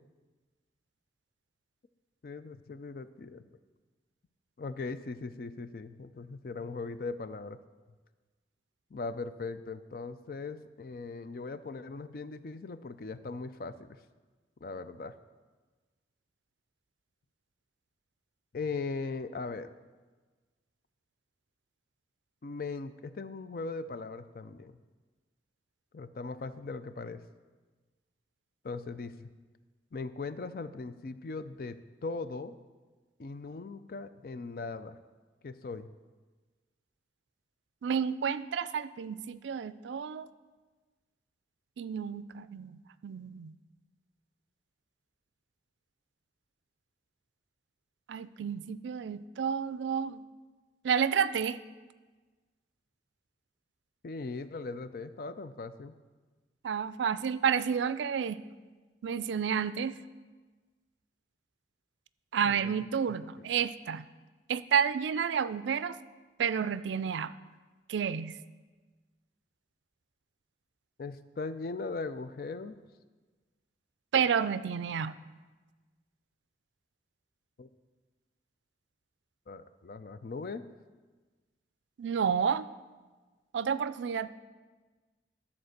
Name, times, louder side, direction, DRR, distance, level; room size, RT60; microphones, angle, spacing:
voice 1, 2.2-3.4 4.6-7.6 8.9-14.0 14.6-15.2 18.5-19.7 22.4-24.8 25.9-27.2 28.6-29.3 29.9-32.6 33.2-35.0 35.4-35.9 54.0-55.9 62.5-62.7 71.0-72.8 77.6-77.7 79.5-80.7, left 3 dB, 55° left, 12 dB, 0.4 m, -39 dB
voice 2, 37.8-40.3 41.8-43.5 48.1-50.2 50.8-51.6 56.6-58.4 59.0-60.0 62.3-64.0 64.5-66.0 66.4-67.3 67.9-68.4 74.1-75.1 82.0-82.7 83.5-84.3, right 7 dB, 85° right, 15 dB, 0.4 m, -30 dB
12.5 x 4.3 x 6.6 m, 1.3 s
head